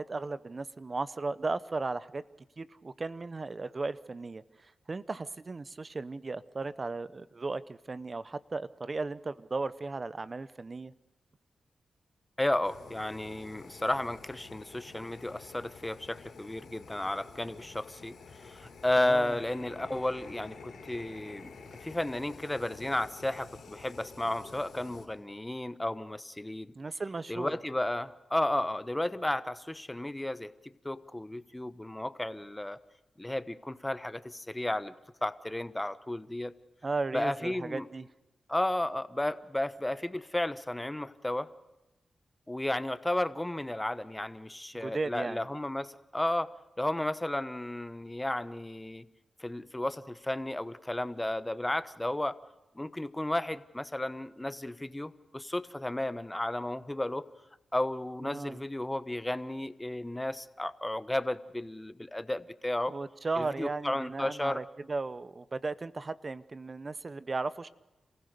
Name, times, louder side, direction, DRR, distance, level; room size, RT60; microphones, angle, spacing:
voice 1, 0.0-2.2 2.6-10.9 19.0-19.3 26.8-27.6 36.8-38.1 44.7-45.5 58.2-58.6 62.9-67.7, right 3 dB, 45° right, 16 dB, 0.8 m, -36 dB
voice 2, 12.4-18.2 18.4-21.5 21.8-26.7 27.3-32.8 33.2-34.9 35.2-36.5 37.1-37.9 38.5-41.5 42.5-49.1 49.4-52.4 52.7-57.2 57.7-63.0 63.4-64.6, left 1 dB, 15° left, 14 dB, 1.1 m, -33 dB
Fire, 12.6-25.1, left 5 dB, 75° left, 4.2 m, -50 dB
28.0 x 15.5 x 6.8 m, 1.0 s
supercardioid pair, 40°, 0 cm